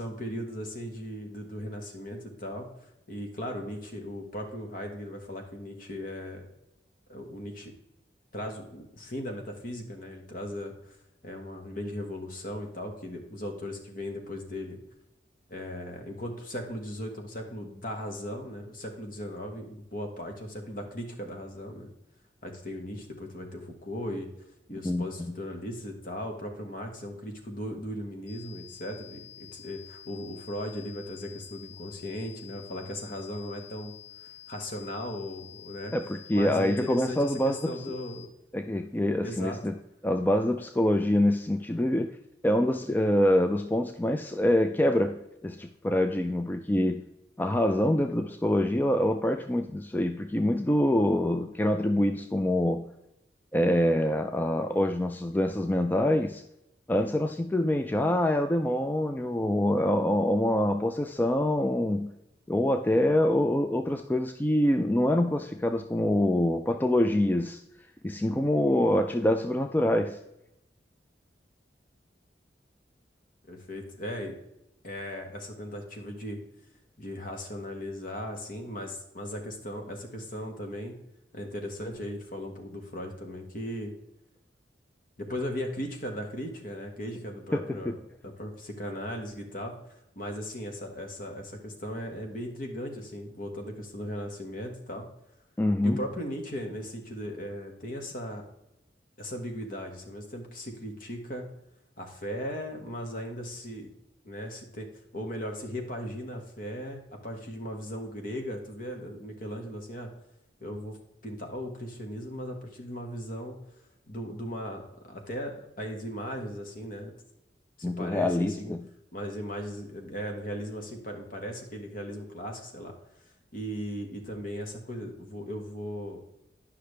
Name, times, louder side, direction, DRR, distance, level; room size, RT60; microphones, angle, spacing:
voice 1, 0.0-2.7 3.1-6.5 7.1-7.7 8.3-11.0 11.2-14.8 15.5-21.9 22.4-24.3 24.7-33.9 34.2-35.9 36.3-38.3 39.2-39.6 73.5-74.4 74.8-76.4 77.0-80.9 81.3-83.9 85.2-95.0 95.8-98.4 99.2-101.4 102.0-103.9 104.2-104.9 105.1-110.1 110.6-111.0 111.2-113.6 114.1-117.1 117.8-118.7 119.1-122.9 123.5-126.2, equal, 50° left, 2 dB, 1.4 m, -37 dB
sound 1, 28.3-38.3, left 11 dB, 25° left, 2.7 m, -49 dB
voice 2, 35.9-37.7 38.5-39.7 40.0-42.1 42.4-47.1 47.4-52.9 53.5-56.4 56.9-62.1 62.5-67.6 68.0-70.2 87.5-88.0 95.6-96.0 117.8-118.9, left 1 dB, 10° left, 6 dB, 0.3 m, -25 dB
10.0 x 5.8 x 3.3 m, 0.85 s
head